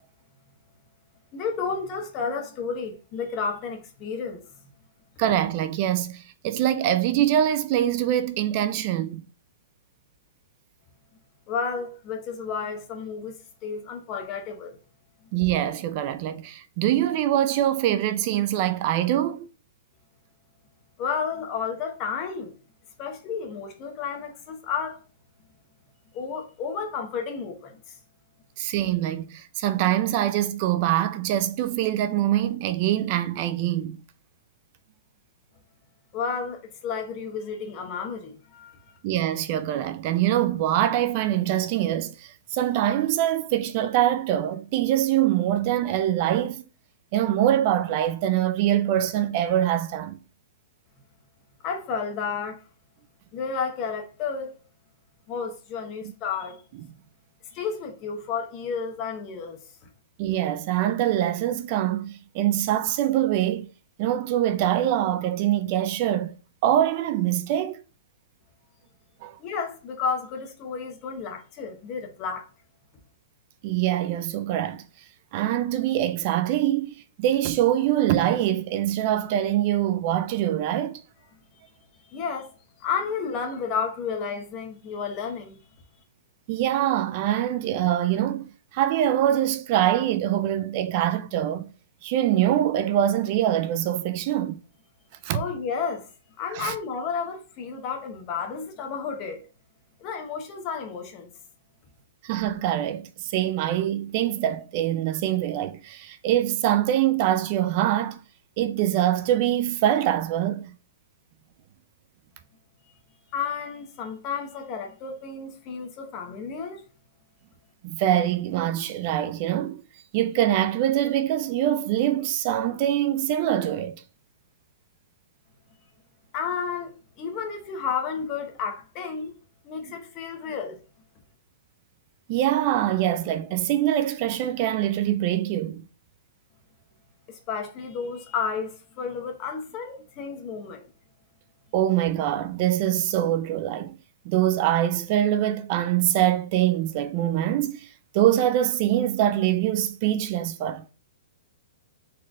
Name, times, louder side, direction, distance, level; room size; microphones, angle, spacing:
voice 1, 1.3-4.5 11.5-13.3 13.6-14.8 21.0-22.6 23.0-25.0 26.1-27.9 36.1-39.0 51.6-52.6 53.3-54.5 55.3-56.6 57.5-59.6 69.4-72.5 82.0-82.5 82.8-85.6 95.3-96.1 96.4-99.4 100.0-101.3 113.3-116.8 126.3-129.3 129.6-130.8 137.3-140.9, left 6 dB, 25° left, 1.0 m, -31 dB
voice 2, 5.2-9.2 15.3-19.5 28.6-34.0 39.0-46.6 47.1-50.2 60.2-63.7 64.0-66.4 66.6-67.8 69.2-69.3 73.6-74.8 75.3-81.0 86.5-91.7 92.0-94.6 95.2-95.5 96.5-96.7 102.2-108.2 108.6-110.7 117.8-119.8 120.1-124.0 129.8-129.9 132.3-135.8 141.7-144.0 144.3-147.9 148.1-150.8, right 12 dB, 35° right, 0.3 m, -24 dB
4.2 x 3.2 x 3.6 m
hypercardioid pair, 170°, 0 cm